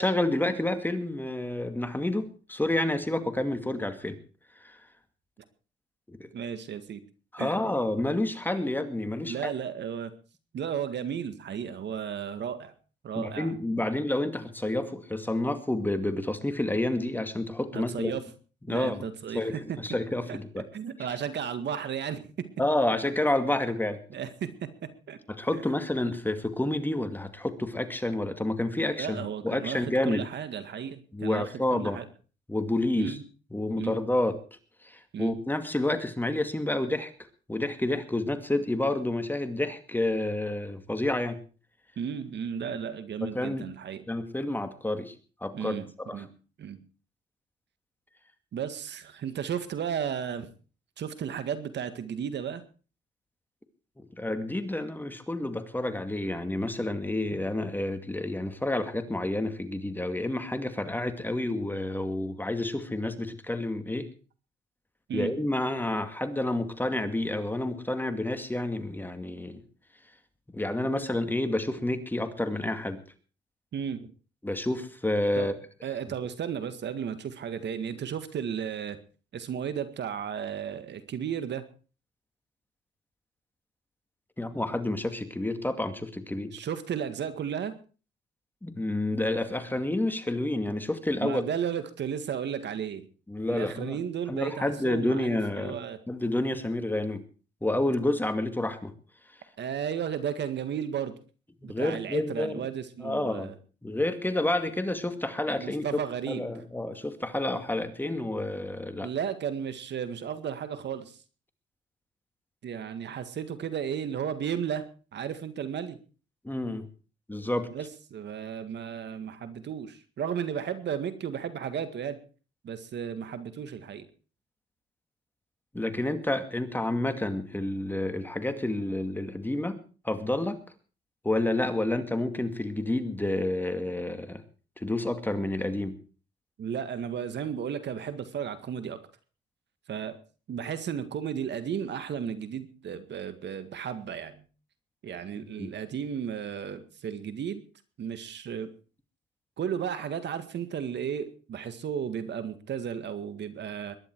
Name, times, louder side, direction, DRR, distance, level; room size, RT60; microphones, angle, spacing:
voice 1, 0.0-4.2 4.6-4.8 6.1-6.3 7.3-9.5 13.2-18.1 18.7-19.1 19.3-20.7 22.6-24.0 25.3-30.3 31.1-32.0 32.5-33.2 33.5-34.4 34.8-37.1 37.5-41.4 43.2-43.7 44.1-45.1 45.4-45.8 46.1-46.2 54.2-64.1 65.1-69.6 70.5-73.0 74.4-75.5 84.4-86.5 88.6-91.4 93.3-94.0 94.3-95.8 96.1-97.2 97.6-98.9 101.6-102.6 103.0-103.5 103.8-105.8 106.3-109.1 116.4-116.9 117.3-117.7 125.7-130.6 131.2-134.4 134.8-136.0 145.4-145.7, left 1 dB, 10° left, 8 dB, 2.3 m, -29 dB
voice 2, 6.3-7.0 7.4-7.6 9.2-10.1 10.5-12.7 13.0-13.5 17.7-18.2 18.7-19.8 20.3-20.4 20.7-22.5 24.1-25.2 28.9-32.1 32.9-33.2 33.8-34.0 35.1-35.4 42.0-44.0 45.5-46.3 46.6-46.8 48.5-50.5 51.0-52.6 65.1-65.3 73.7-74.1 75.4-75.5 75.8-79.0 79.3-81.6 86.5-87.7 91.2-93.0 93.5-96.0 99.6-101.2 101.6-103.5 105.6-106.4 109.0-111.2 112.6-116.0 117.7-122.2 122.6-124.1 136.6-139.0 139.9-140.2 140.5-144.4 145.0-147.6 148.0-148.7 149.6-154.0, right 8 dB, 60° right, 11 dB, 1.9 m, -34 dB
21.5 x 11.0 x 4.7 m, 0.37 s
cardioid pair, 90°, 20 cm